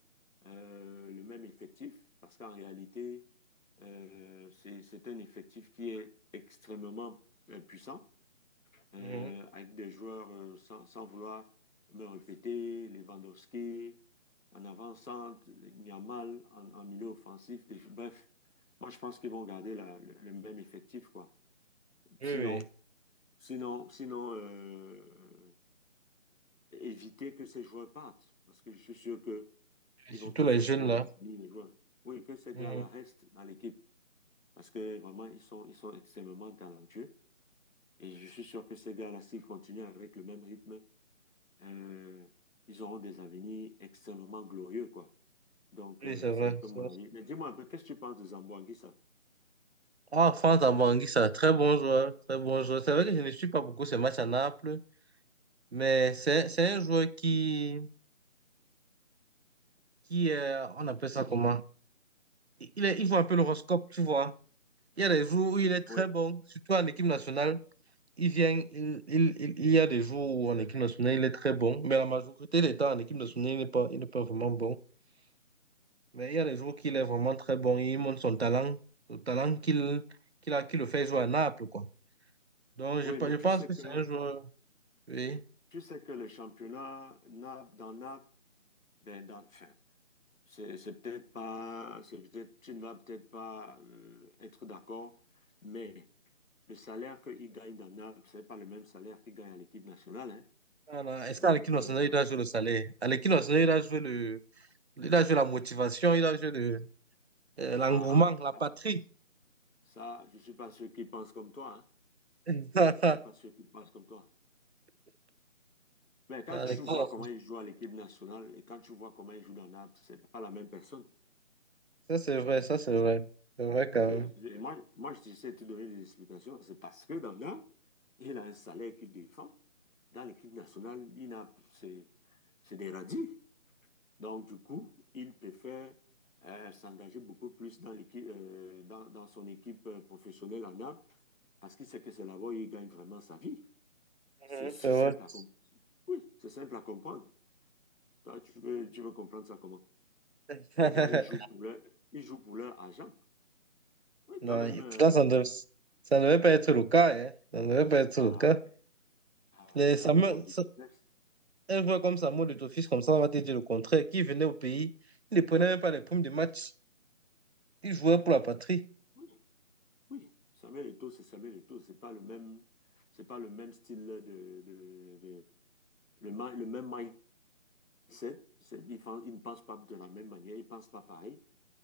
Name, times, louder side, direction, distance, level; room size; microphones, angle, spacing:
voice 1, 0.4-3.2 3.8-7.2 7.5-8.0 8.7-11.5 11.9-14.0 14.5-18.2 18.8-21.3 22.2-22.7 23.4-25.5 26.7-28.2 28.5-29.5 30.1-31.7 32.0-33.8 34.6-37.1 38.0-40.8 41.6-42.3 42.7-45.1 45.7-48.9 56.7-56.8 65.9-66.1 83.0-84.0 85.7-88.2 89.0-89.8 90.5-95.1 95.6-96.1 96.7-100.5 101.4-102.2 107.9-108.7 109.9-111.8 113.4-114.3 116.3-121.1 124.1-127.7 128.2-129.6 130.1-132.1 132.6-133.4 134.2-136.0 136.4-141.0 141.6-143.6 144.5-145.5 145.7-145.8 146.1-147.2 148.2-149.8 150.8-153.1 154.3-155.3 158.2-158.4 159.5-160.9 169.2-169.4 170.1-170.3 170.6-172.6 173.1-175.5 176.2-177.1 178.1-181.4, left 4 dB, 85° left, 1.3 m, -44 dB
voice 2, 9.0-9.3 22.2-22.6 30.1-31.0 32.6-32.8 46.0-46.9 50.1-54.8 55.7-57.9 60.1-61.6 62.8-64.3 65.0-66.4 66.7-67.6 68.2-74.8 76.1-78.8 79.1-80.0 80.5-81.9 82.8-84.4 85.1-85.4 100.9-104.4 105.0-106.9 107.6-109.0 112.5-113.2 116.5-117.1 122.1-123.3 123.6-124.3 144.5-145.1 150.5-151.2 154.4-155.6 156.1-158.6 159.7-160.6 161.7-164.9 165.3-166.7 167.8-168.9, right 4 dB, 55° right, 0.5 m, -28 dB
9.3 x 4.1 x 7.0 m
figure-of-eight pair, 175°, 39 cm